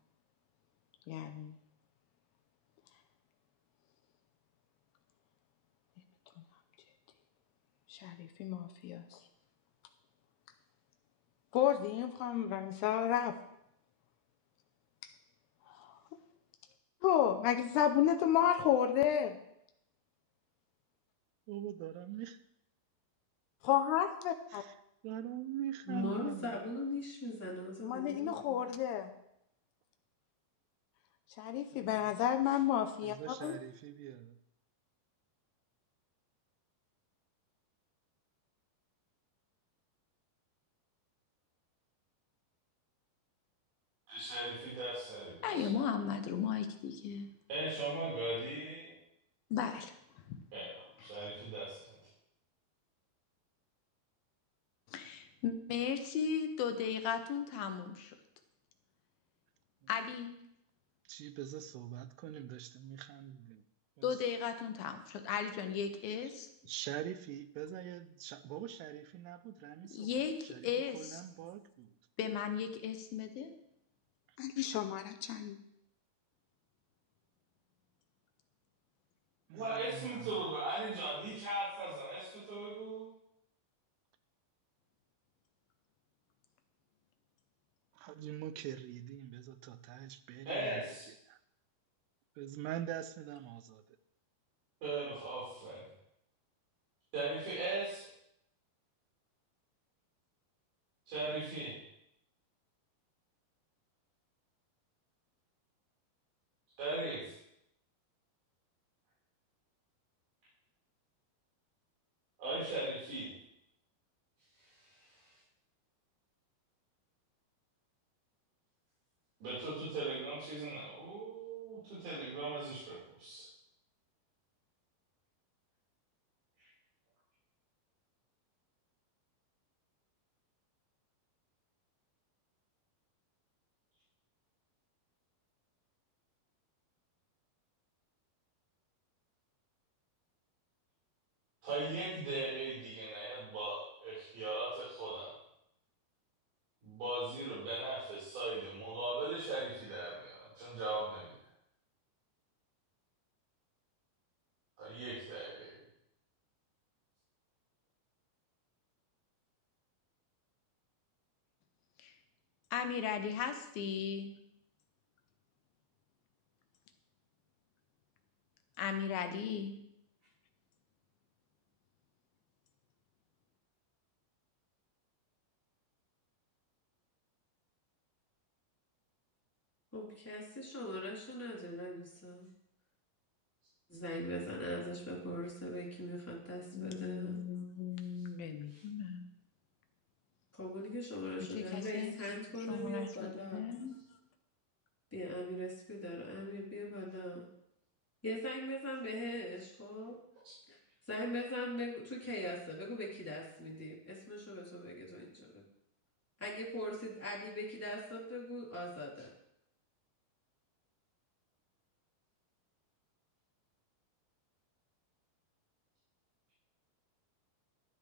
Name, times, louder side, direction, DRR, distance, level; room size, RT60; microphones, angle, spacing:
voice 1, 1.1-1.5 7.9-9.2 11.5-13.4 15.7-16.0 17.0-19.4 23.6-24.6 27.8-29.1 31.4-33.2 33.4-33.6 74.4-75.6, left 10 dB, 90° left, 5 dB, 2.8 m, -31 dB
voice 2, 21.5-22.4 24.5-24.7 25.0-26.6 31.7-31.9 33.0-34.4 59.8-59.9 61.1-63.6 64.0-64.1 66.6-70.1 70.4-70.7 70.9-72.0 79.5-80.4 88.0-90.8 91.3-91.4 92.4-93.8, right 12 dB, 90° right, 13 dB, 2.7 m, -44 dB
voice 3, 25.9-28.7 179.9-182.5 183.9-187.4 190.6-193.7 195.1-197.5 198.2-200.2 200.7-200.8 201.1-205.5 206.4-209.3, left 1 dB, 5° left, -6 dB, 2.7 m, -41 dB
voice 4, 44.1-45.7 47.5-48.9 50.5-50.7 51.0-52.0 79.5-83.1 90.5-91.1 94.8-95.9 97.1-98.1 101.1-101.7 106.8-107.3 112.4-113.3 114.8-115.3 119.4-123.5 126.6-126.7 141.6-145.3 146.8-151.3 154.8-155.8 188.7-188.8, right 2 dB, 65° right, -9 dB, 6.5 m, -39 dB
voice 5, 45.4-47.3 49.5-49.9 54.9-58.1 59.9-60.3 64.0-66.5 69.9-71.2 72.2-73.5 162.0-162.1 162.7-164.4 168.8-169.8 186.7-189.3 191.5-192.1 192.7-194.0, left 7 dB, 70° left, 6 dB, 2.6 m, -37 dB
15.5 x 11.5 x 3.3 m, 0.77 s
omnidirectional pair, 4.7 m